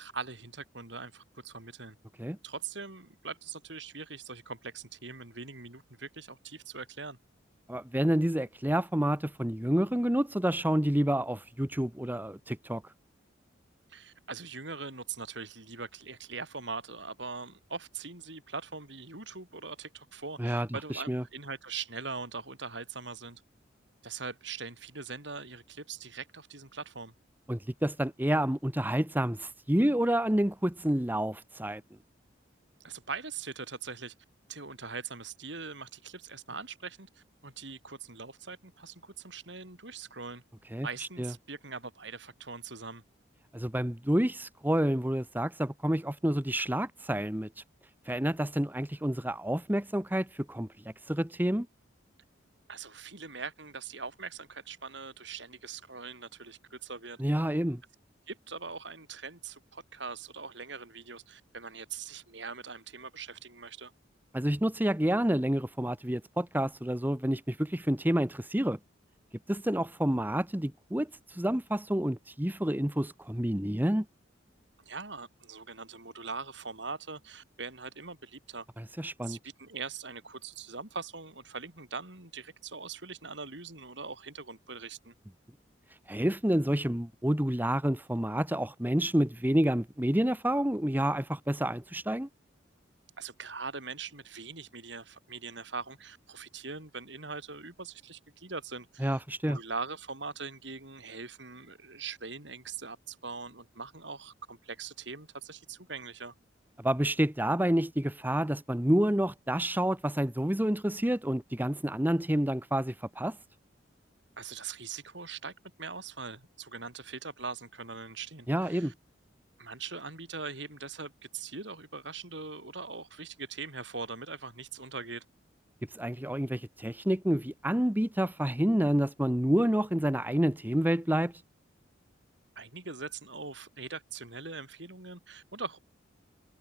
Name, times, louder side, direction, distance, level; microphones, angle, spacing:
voice 1, 0.0-2.0 2.4-7.2 13.9-23.4 24.0-27.1 32.8-34.1 34.5-40.4 40.8-43.0 52.7-57.2 58.3-63.9 74.8-78.7 79.3-85.1 93.2-99.2 99.5-106.3 114.4-118.9 119.6-125.2 132.5-135.8, right 4 dB, 65° right, 5.0 m, -41 dB
voice 2, 7.7-12.9 20.4-21.2 27.5-31.8 40.7-41.3 43.5-47.6 48.0-51.7 57.2-57.8 64.3-68.8 69.5-74.0 78.8-79.4 85.9-92.3 99.0-99.6 106.8-113.4 118.5-118.9 125.9-131.4, right 1 dB, 10° right, 1.1 m, -29 dB
head